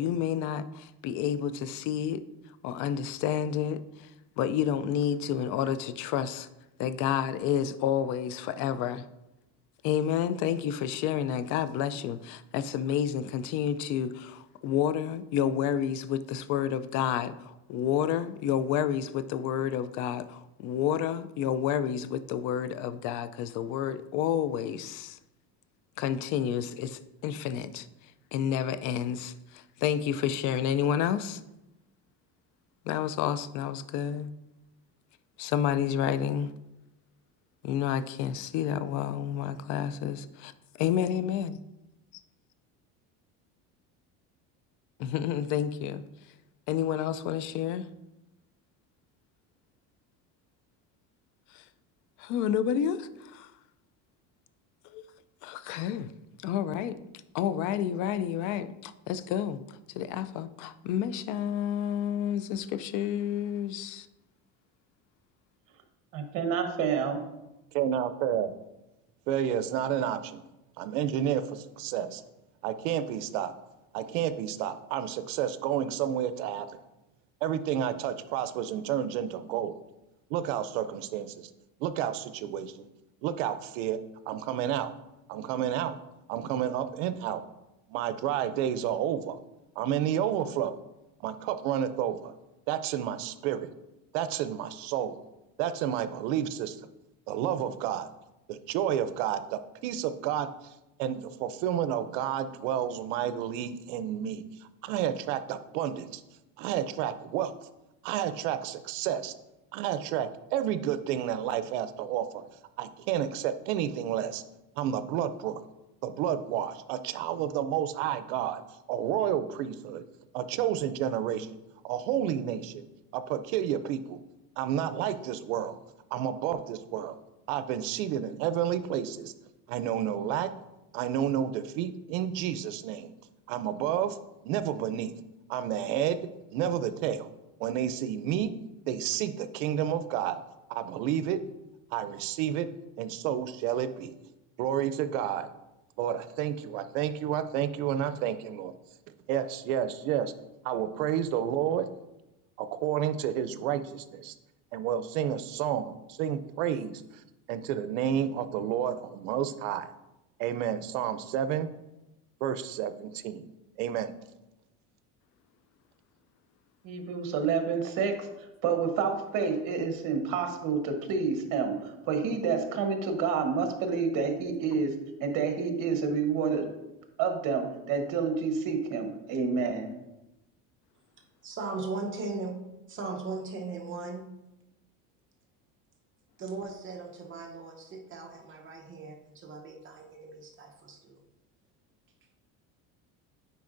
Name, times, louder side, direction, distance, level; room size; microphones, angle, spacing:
voice 1, 0.0-2.2 2.6-4.1 4.4-6.5 6.8-9.1 9.8-25.2 26.0-27.9 28.3-31.4 32.9-34.3 35.4-36.5 37.6-40.5 40.8-41.6 45.0-46.0 46.7-47.9 51.5-51.6 52.2-53.5 54.9-55.0 55.4-56.1 56.4-57.0 57.3-59.6 59.9-64.1, left 9 dB, 55° left, 0.4 m, -30 dB
voice 2, 66.1-67.2 166.8-168.2 168.6-174.9 175.2-176.7 177.2-179.9, right 5 dB, 60° right, 1.2 m, -29 dB
voice 3, 67.7-68.5 69.3-70.4 70.8-72.2 72.6-73.5 73.9-76.8 77.4-79.7 80.3-81.5 81.8-82.9 83.2-84.0 84.3-84.9 85.3-86.0 86.3-87.4 87.9-89.4 89.8-90.7 91.2-92.3 92.7-93.7 94.1-95.2 95.6-96.9 97.3-98.1 98.5-106.2 106.6-107.5 108.0-109.3 109.7-112.5 112.8-114.4 114.8-115.6 116.0-118.6 118.9-120.0 120.3-121.6 121.8-122.9 123.1-124.2 124.6-125.8 126.1-127.2 127.5-129.3 129.7-130.5 130.9-133.1 133.5-134.2 134.4-135.1 135.5-137.3 137.6-138.5 138.9-140.4 140.7-141.4 141.9-142.7 143.0-144.1 144.6-145.5 146.0-148.7 149.3-150.3 150.6-151.9 152.6-154.3 154.7-157.2 157.5-159.9 160.4-161.7 162.4-163.4 163.8-164.1, right 10 dB, 90° right, 0.6 m, -30 dB
voice 4, 181.4-184.5 186.4-191.2, right 3 dB, 35° right, 0.9 m, -38 dB
9.3 x 4.7 x 2.6 m
cardioid pair, 135°, 36 cm